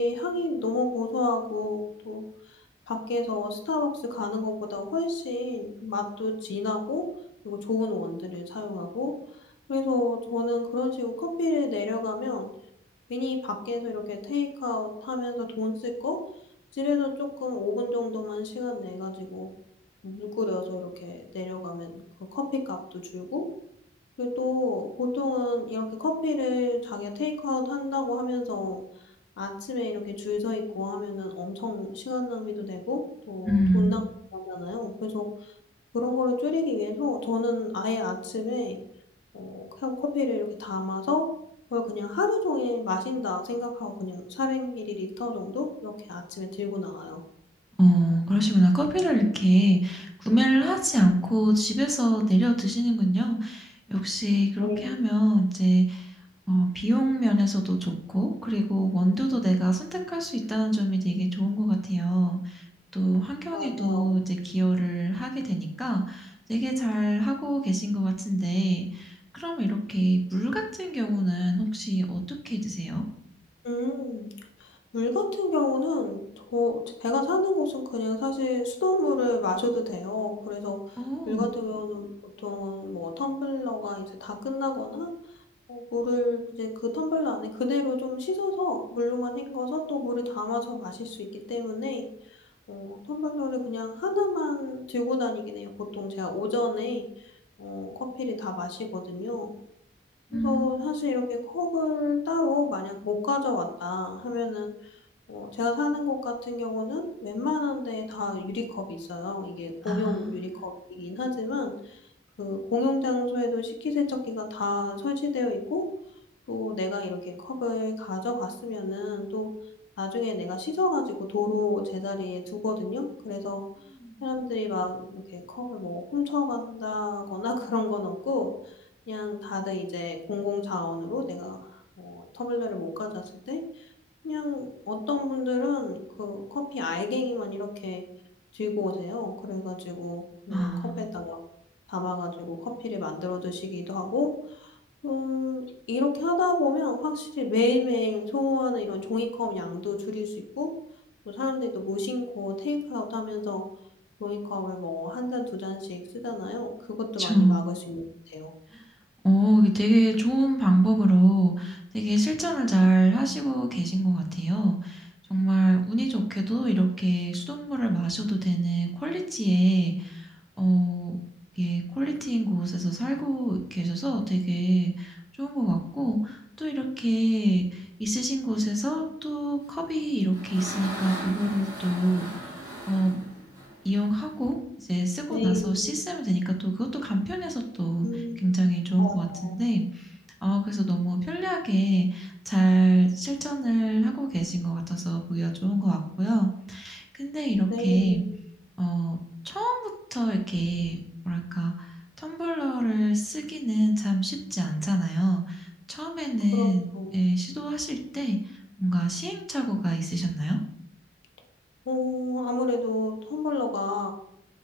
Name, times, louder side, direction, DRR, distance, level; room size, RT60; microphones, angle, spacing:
voice 1, 0.0-2.2 2.9-7.1 7.4-9.1 9.7-12.5 13.1-16.2 16.7-19.5 20.0-22.0 22.3-23.5 24.2-28.8 29.4-34.0 34.3-35.3 35.9-38.8 39.3-41.3 41.7-47.2 54.6-54.9 63.5-64.2 73.6-74.3 74.6-81.0 81.3-85.1 85.7-92.1 92.7-97.1 97.6-99.5 100.3-104.7 105.3-112.0 112.4-115.9 116.5-119.5 120.0-123.6 124.2-128.5 129.1-133.6 134.2-138.0 138.5-141.4 141.9-144.7 145.0-150.7 151.3-153.6 154.2-158.5 185.3-185.9 188.0-188.4 188.8-189.5 197.7-198.2 206.5-207.1 211.9-214.1, left 3 dB, 75° left, 5 dB, 0.4 m, -30 dB
voice 2, 33.4-34.1 47.8-56.1 56.5-62.6 62.9-73.0 81.0-81.5 100.3-100.9 109.8-110.5 124.0-124.2 140.5-141.1 157.2-157.6 158.7-158.8 159.2-170.3 170.6-171.2 171.6-182.6 182.9-183.2 183.8-188.1 188.4-190.1 190.4-198.2 198.8-199.2 199.4-201.0 201.2-201.9 202.2-206.9 207.1-208.4 208.8-210.6, right 1 dB, ahead, 2 dB, 0.3 m, -25 dB
sound 1, 179.8-184.5, equal, 20° right, 1.2 m, -39 dB
3.0 x 2.6 x 2.4 m, 0.72 s
head